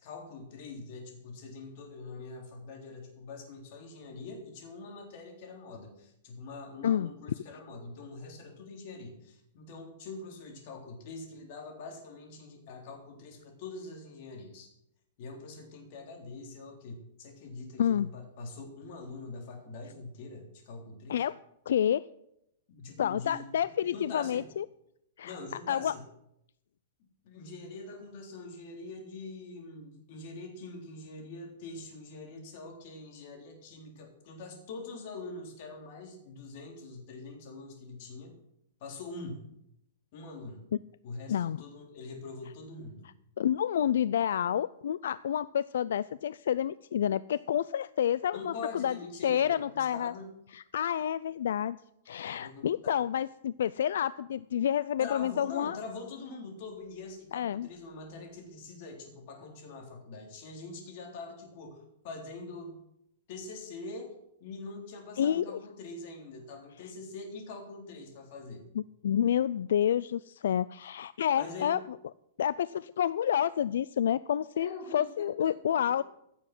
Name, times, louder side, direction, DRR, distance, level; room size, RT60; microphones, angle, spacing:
voice 1, 0.0-14.7 15.2-21.2 22.7-24.4 25.2-26.0 27.2-38.3 38.8-39.4 40.1-40.7 41.0-43.1 48.3-50.3 52.4-53.0 55.0-62.8 63.3-64.1 64.4-68.7 71.4-71.7 74.6-75.1 75.4-75.6 75.9-76.0, left 3 dB, 45° left, 1 dB, 3.6 m, -44 dB
voice 2, 21.7-22.0 23.0-24.6 25.2-25.3 25.7-25.9 41.3-41.6 43.4-49.0 49.2-50.1 50.5-51.8 52.1-55.8 57.3-57.7 65.2-65.6 69.0-71.8 72.4-76.0, left 9 dB, 75° left, 17 dB, 0.3 m, -29 dB
15.5 x 7.1 x 6.1 m, 0.80 s
hypercardioid pair, 160°, 0 cm